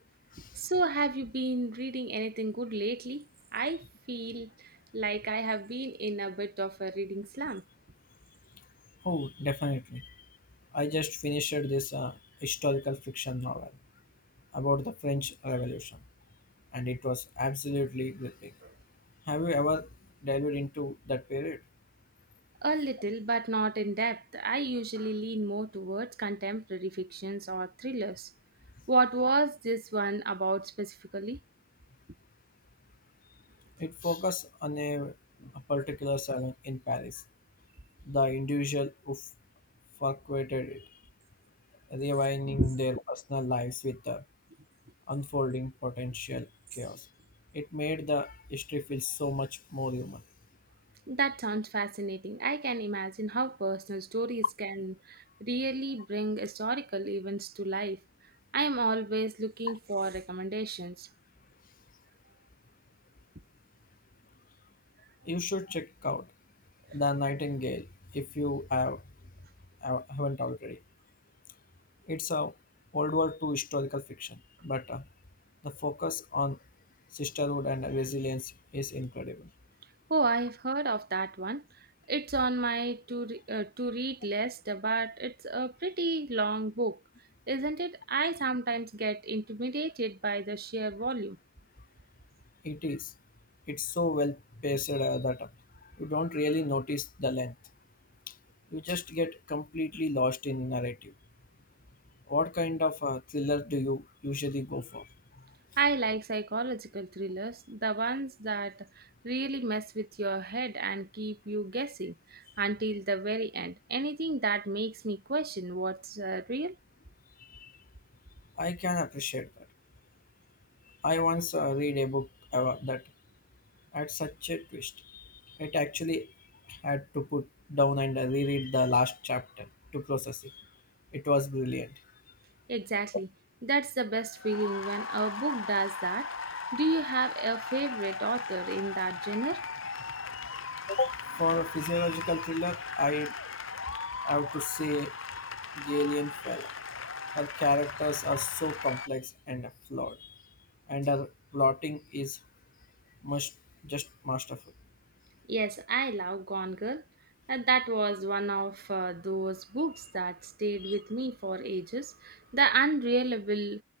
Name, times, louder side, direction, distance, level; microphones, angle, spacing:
voice 1, 0.6-3.2 3.5-4.5 4.9-7.6 18.6-18.7 22.6-28.3 28.9-31.4 42.6-42.7 51.1-58.0 58.5-61.1 80.1-81.6 82.1-87.0 87.5-91.4 105.8-116.7 132.7-133.3 133.6-139.6 155.5-157.0 157.5-163.8, right 3 dB, 45° right, 3.1 m, -31 dB
voice 2, 9.0-10.1 10.7-13.7 14.5-16.0 16.7-18.5 19.3-19.9 20.2-21.6 33.8-35.1 35.4-37.2 38.1-39.2 40.0-40.9 41.9-44.2 45.1-46.5 46.8-47.0 47.5-50.2 65.3-66.3 66.9-67.9 68.1-69.0 69.8-70.8 72.1-72.5 72.9-74.3 74.6-75.0 75.6-76.6 77.1-79.5 92.6-93.1 93.7-95.5 96.0-97.5 98.7-101.1 102.3-105.1 117.5-117.7 118.6-119.5 121.0-123.0 123.9-126.3 126.7-129.7 129.9-130.6 131.1-131.9 140.9-143.3 144.2-145.1 145.8-146.7 147.3-150.3 150.9-152.4 153.2-153.5 153.8-154.6 160.8-160.9, left 2 dB, 40° left, 1.6 m, -31 dB
sound 1, 134.1-149.1, left 5 dB, 65° left, 2.8 m, -38 dB
head